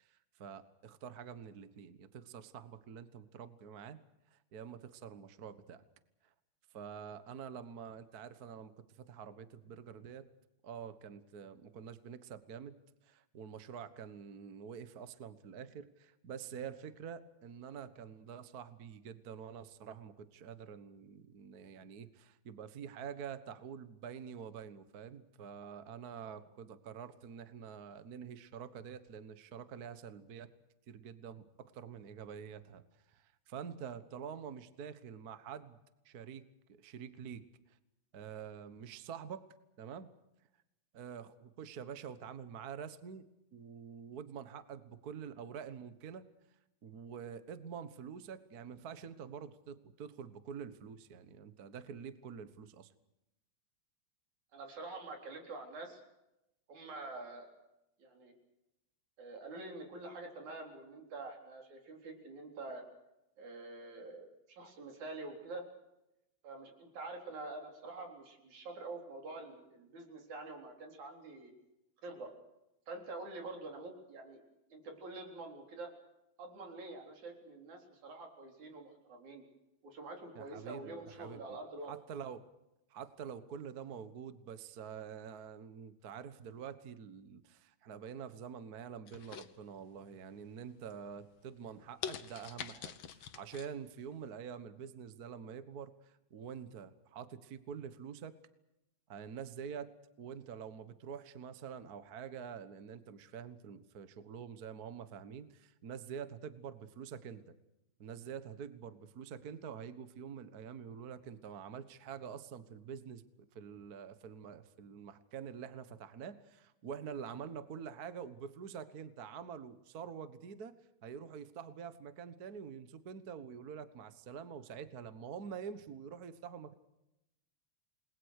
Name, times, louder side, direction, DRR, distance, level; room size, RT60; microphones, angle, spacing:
voice 1, 0.0-4.0 4.3-5.8 6.7-8.7 9.0-10.3 10.6-12.8 13.0-30.5 30.9-32.8 33.1-35.8 36.0-36.4 36.7-37.4 38.1-39.5 39.8-40.1 40.9-43.2 43.5-46.3 46.8-52.9 80.3-81.6 81.9-82.5 82.9-98.4 99.1-99.9 100.2-107.4 108.0-120.7 121.0-126.7, right 7 dB, 45° right, 12 dB, 1.2 m, -47 dB
voice 2, 54.5-56.0 56.7-57.5 58.0-58.3 59.2-62.8 63.4-65.6 66.4-71.5 72.0-72.3 72.9-74.4 74.7-75.9 76.4-79.4 79.8-81.9, right 2 dB, 80° right, 3 dB, 5.3 m, -46 dB
sound 1, 89.1-90.1 90.5-90.9 91.4-91.5 92.0-93.7 94.1-94.2, left 8 dB, 55° left, 1.6 m, -44 dB
29.0 x 21.0 x 6.6 m, 0.91 s
omnidirectional pair, 3.3 m